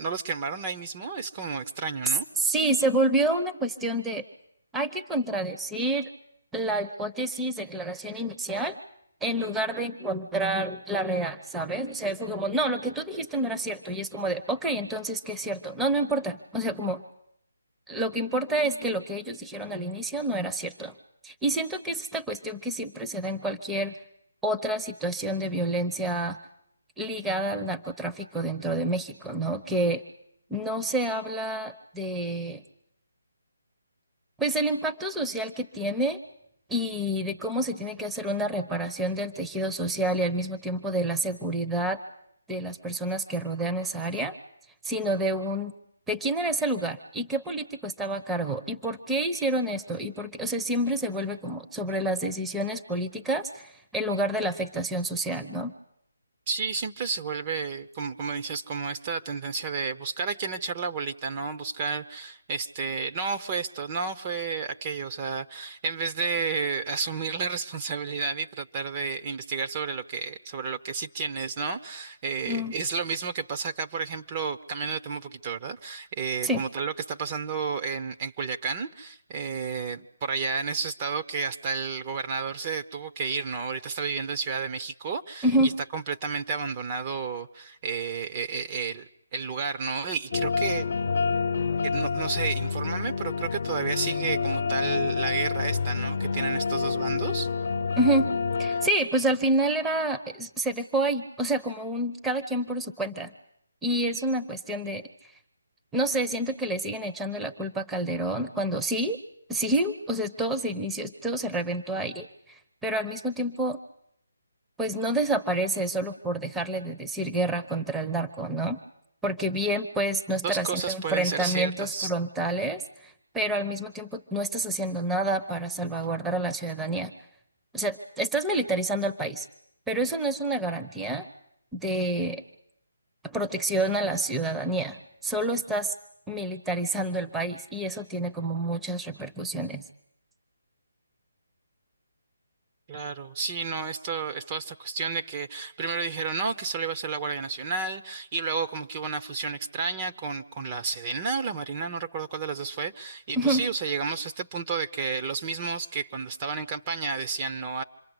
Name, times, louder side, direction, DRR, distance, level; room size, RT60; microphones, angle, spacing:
voice 1, 0.0-2.3 56.5-90.9 91.8-97.5 98.7-98.8 120.4-122.1 142.9-157.8, right 5 dB, 30° right, 6 dB, 1.0 m, -31 dB
voice 2, 2.4-4.2 4.7-6.1 6.5-8.8 9.2-17.0 17.9-20.9 21.2-24.0 24.4-26.4 27.0-30.0 30.5-32.6 34.4-36.2 36.7-42.0 42.5-44.4 44.8-45.7 46.1-55.7 72.4-72.7 76.4-76.6 85.4-85.7 97.9-98.3 98.6-103.3 103.8-105.0 105.9-109.2 109.5-113.8 114.8-118.8 119.2-127.1 127.7-129.5 129.9-131.3 131.7-132.4 133.2-135.9 136.3-139.8 153.4-153.6, right 1 dB, 5° right, 5 dB, 1.0 m, -28 dB
Electric mandocello drone in Gm, 90.3-98.9, left 5 dB, 55° left, 1.0 m, -28 dB
27.5 x 23.5 x 8.2 m, 0.73 s
figure-of-eight pair, 155°, 0 cm